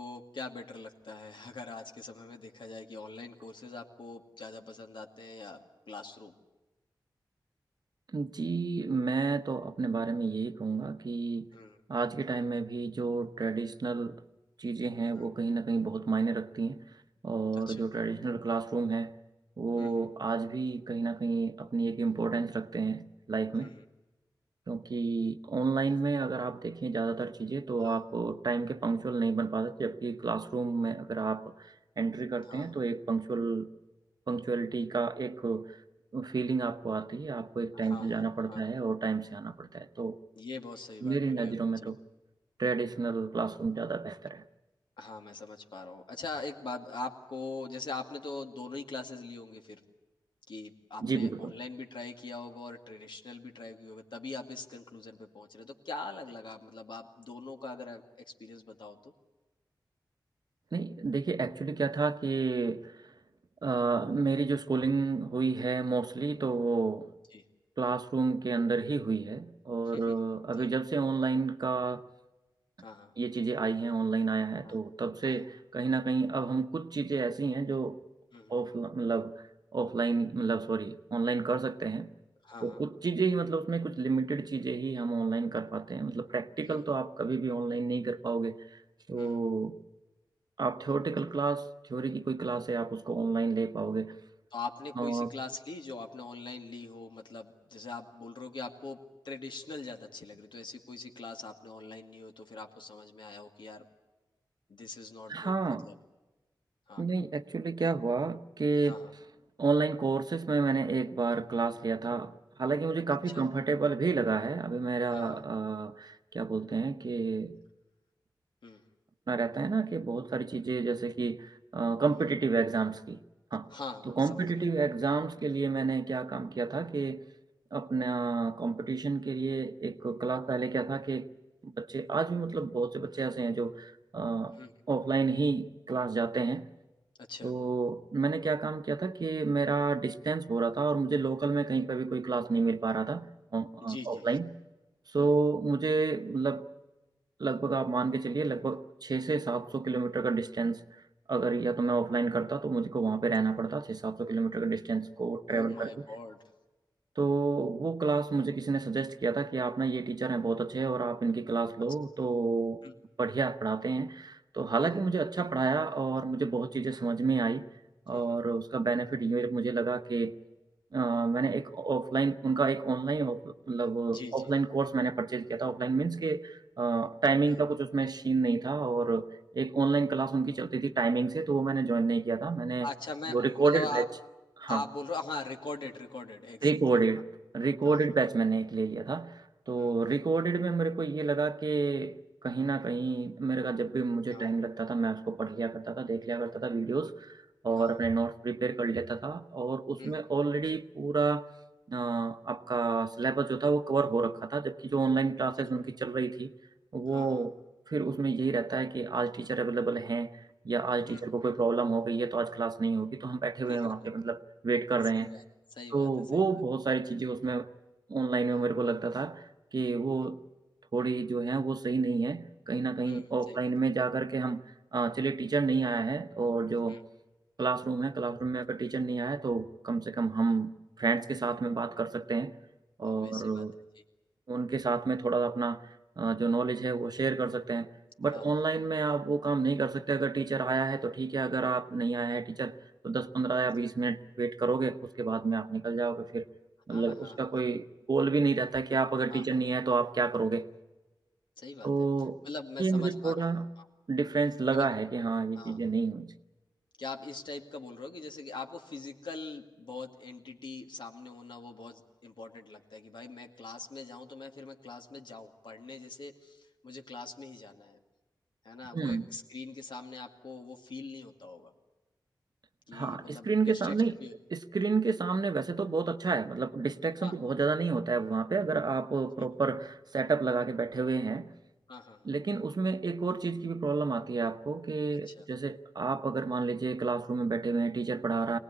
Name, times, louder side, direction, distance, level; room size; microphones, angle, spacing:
voice 1, 0.0-5.6 5.9-6.3 11.5-11.8 15.1-15.3 17.5-17.8 19.8-20.1 23.6-23.8 27.8-28.0 32.4-32.7 37.7-38.6 40.4-41.9 45.0-49.8 50.5-59.1 67.3-67.4 69.9-70.2 70.6-70.7 72.8-73.1 74.6-74.8 75.2-75.5 78.3-78.6 82.4-82.8 86.7-86.9 89.2-89.4 94.5-99.0 99.2-103.8 104.7-106.0 106.9-107.1 108.8-109.1 113.3-113.5 115.1-115.4 118.6-118.8 122.1-122.2 123.7-124.5 134.5-134.7 137.3-137.5 143.8-144.4 145.2-145.4 155.5-156.4 158.3-158.5 162.8-162.9 164.8-165.0 168.1-168.4 174.1-174.5 177.4-177.6 182.8-184.0 184.7-187.0 187.8-188.3 189.8-190.0 194.3-194.5 197.8-198.0 200.0-200.2 205.6-205.7 207.1-207.5 211.0-211.2 213.7-213.9 215.2-215.4 215.7-216.4 218.5-218.7 223.0-223.7 226.9-227.0 231.5-231.6 233.0-233.6 238.3-238.6 246.9-247.4 249.3-249.4 251.6-252.1 252.4-253.5 253.8-253.9 254.7-254.9 255.6-255.8 257.0-268.0 268.6-271.7 272.9-274.3 277.2-277.3 279.4-279.5 281.9-282.3 285.3-285.5, left 3 dB, 75° left, 2.2 m, -43 dB
voice 2, 8.1-11.5 11.9-14.2 14.6-16.8 17.2-19.1 19.6-23.7 24.7-33.7 34.3-35.7 36.1-40.2 41.0-42.0 42.6-44.4 51.0-51.5 60.7-62.9 63.6-67.1 67.8-72.0 73.2-78.0 78.5-79.4 79.7-82.1 82.6-88.8 89.1-89.8 90.6-94.2 95.0-95.3 105.3-105.8 107.0-108.9 109.6-112.3 112.6-117.6 119.3-123.2 123.5-123.7 124.0-127.2 127.7-131.3 131.6-134.6 134.9-136.7 137.4-144.5 145.1-146.6 147.4-150.8 151.3-155.9 157.2-162.8 163.2-167.6 168.1-170.4 170.9-179.3 179.5-182.9 183.3-184.1 184.6-184.8 186.6-187.2 187.5-201.5 201.9-206.5 206.9-207.5 207.9-210.3 210.6-215.3 215.9-217.7 218.1-220.4 220.9-224.6 224.9-227.0 227.6-232.5 233.0-233.7 234.5-237.9 238.2-242.7 243.0-246.5 246.9-250.7 251.8-252.4 252.8-253.7 254.1-256.3 268.9-269.3 272.9-274.2 274.5-281.5 282.2-288.6, right 4 dB, 55° right, 0.9 m, -30 dB
24.0 x 19.0 x 9.8 m
wide cardioid pair, 110°, 8 cm